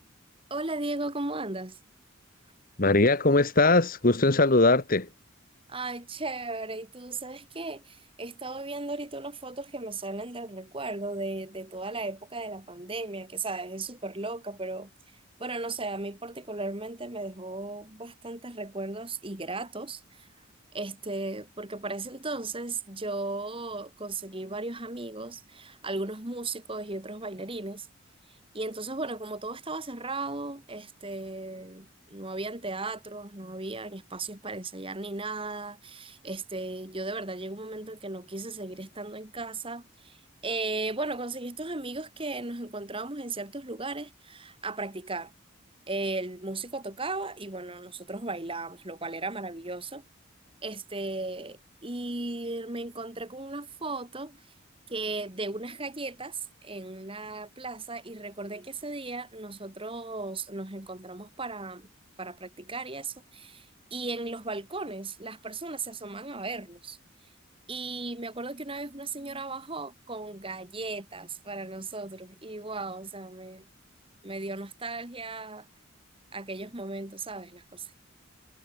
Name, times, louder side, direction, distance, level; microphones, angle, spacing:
voice 1, 0.5-1.8 5.7-14.9 15.4-20.3 20.7-27.9 28.3-45.3 45.9-50.0 50.6-54.4 54.9-61.9 62.2-67.0 67.7-73.7 74.2-75.7 76.3-78.0, right 2 dB, 25° right, 2.3 m, -36 dB
voice 2, 2.8-5.1, left 2 dB, 45° left, 1.4 m, -21 dB
head